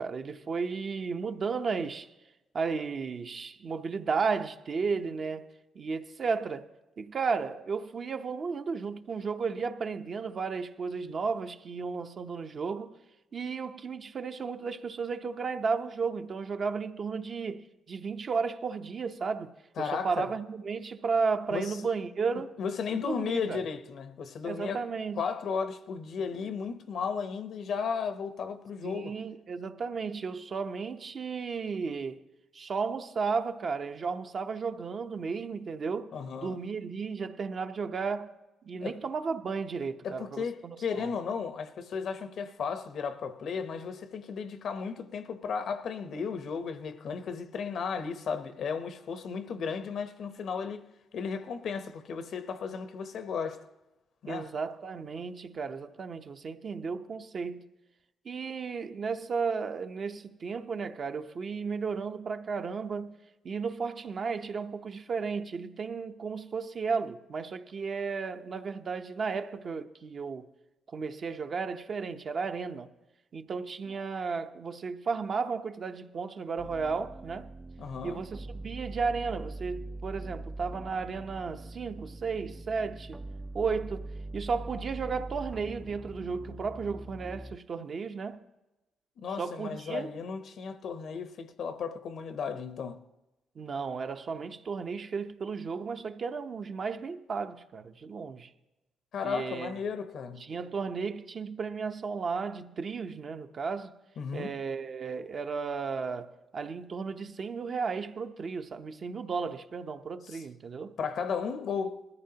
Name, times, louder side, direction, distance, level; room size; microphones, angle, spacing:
voice 1, 0.0-2.1 2.5-5.5 5.7-6.7 7.0-12.9 13.3-19.5 19.8-22.6 22.9-23.6 24.4-25.2 28.8-32.2 32.5-38.3 38.7-41.1 54.3-57.7 58.2-63.1 63.4-70.5 70.9-72.9 73.3-77.5 78.0-83.2 83.5-84.1 84.3-88.4 89.4-90.1 93.6-98.5 99.2-99.7 100.4-103.9 104.3-111.0, right 5 dB, 50° right, 0.7 m, -34 dB
voice 2, 19.8-20.3 21.5-21.8 22.3-24.8 25.2-29.2 36.1-36.6 38.8-39.0 40.0-50.9 51.1-53.7 54.2-54.5 77.8-78.2 89.2-93.0 99.1-100.4 104.2-104.5 110.2-110.4 111.0-112.1, left 6 dB, 65° left, 0.8 m, -35 dB
sound 1, 76.6-87.6, right 2 dB, 15° right, 0.3 m, -42 dB
20.0 x 14.0 x 2.9 m
cardioid pair, 90°, 0 cm